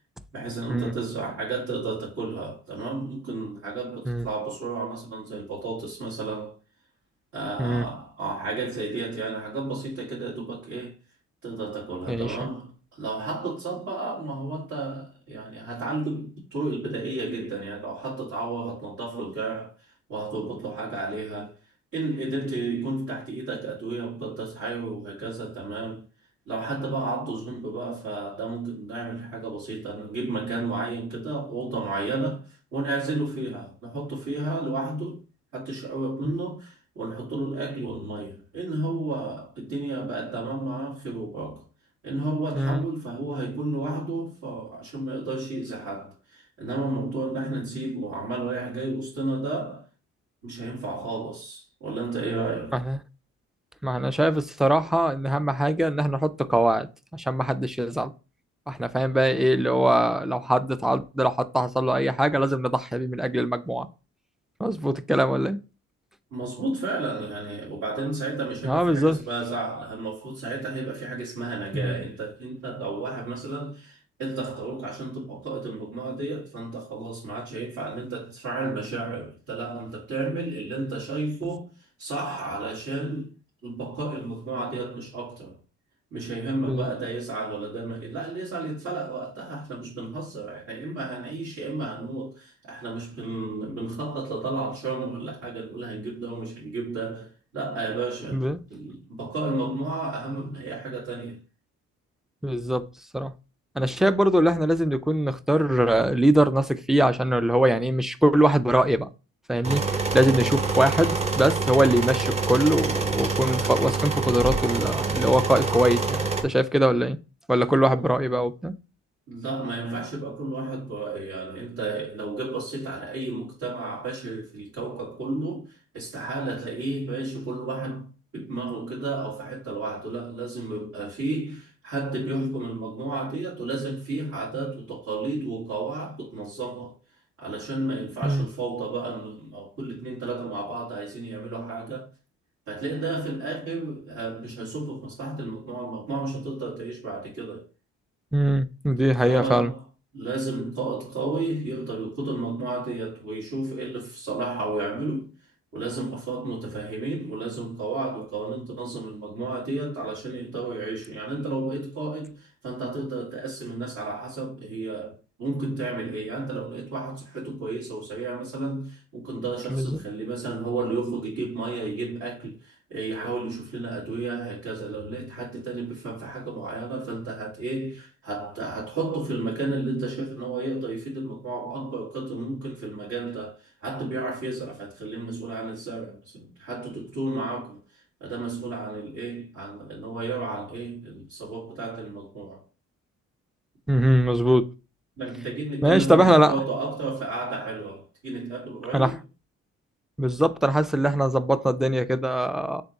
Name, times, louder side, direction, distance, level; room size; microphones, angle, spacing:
voice 1, 0.3-6.5 7.3-10.9 11.4-12.7 13.0-19.7 20.1-21.5 21.9-26.0 26.5-35.2 35.5-41.6 42.0-49.8 50.4-52.8 66.3-81.7 82.0-83.3 83.6-85.6 86.1-101.4 110.3-110.5 119.3-128.1 128.3-136.9 137.4-142.1 142.7-147.6 149.2-149.8 150.1-155.3 155.7-165.1 165.4-187.8 188.2-192.6 195.2-199.2, right 3 dB, 60° right, 2.2 m, -32 dB
voice 2, 12.1-12.5 42.5-42.9 52.7-53.0 53.8-58.1 58.7-63.9 64.6-65.6 68.6-69.2 71.7-72.0 86.7-86.9 98.3-98.6 102.4-102.9 103.1-103.3 103.8-109.1 109.5-117.2 117.5-118.7 138.2-138.5 148.3-149.7 169.7-170.0 193.9-194.7 195.8-196.5 198.9-199.1 200.2-202.8, right 1 dB, ahead, 0.3 m, -22 dB
sound 1, 109.6-116.4, right 3 dB, 20° right, 0.8 m, -26 dB
3.6 x 3.5 x 4.0 m
cardioid pair, 90°, 30 cm